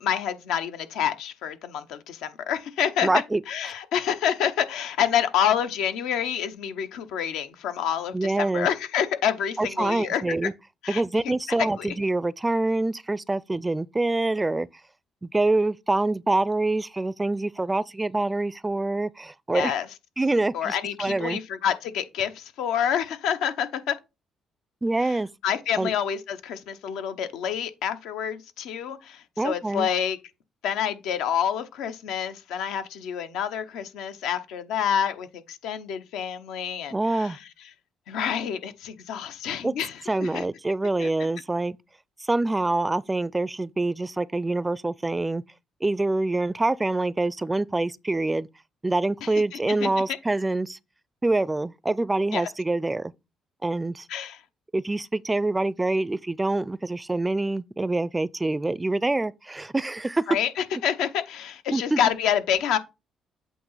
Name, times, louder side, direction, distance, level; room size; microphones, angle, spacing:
voice 1, 0.0-3.1 3.5-10.5 10.8-11.0 11.8-11.9 19.5-19.9 20.5-24.0 25.0-25.2 25.4-30.2 30.6-37.4 38.1-40.4 41.0-41.1 49.8-49.9 52.3-52.5 54.1-54.4 60.3-62.8, left 9 dB, 80° left, 0.8 m, -28 dB
voice 2, 3.0-3.4 8.1-8.7 9.6-10.5 10.9-14.7 15.2-19.7 20.2-21.4 24.8-25.3 25.8-25.9 29.4-29.9 36.9-37.4 39.6-39.7 40.1-41.8 42.2-45.4 45.8-48.5 48.8-50.8 51.2-53.1 53.6-54.1 54.7-60.3 61.7-62.0, right 2 dB, 20° right, 0.4 m, -25 dB
8.2 x 2.8 x 5.6 m
supercardioid pair, 60°, 0 cm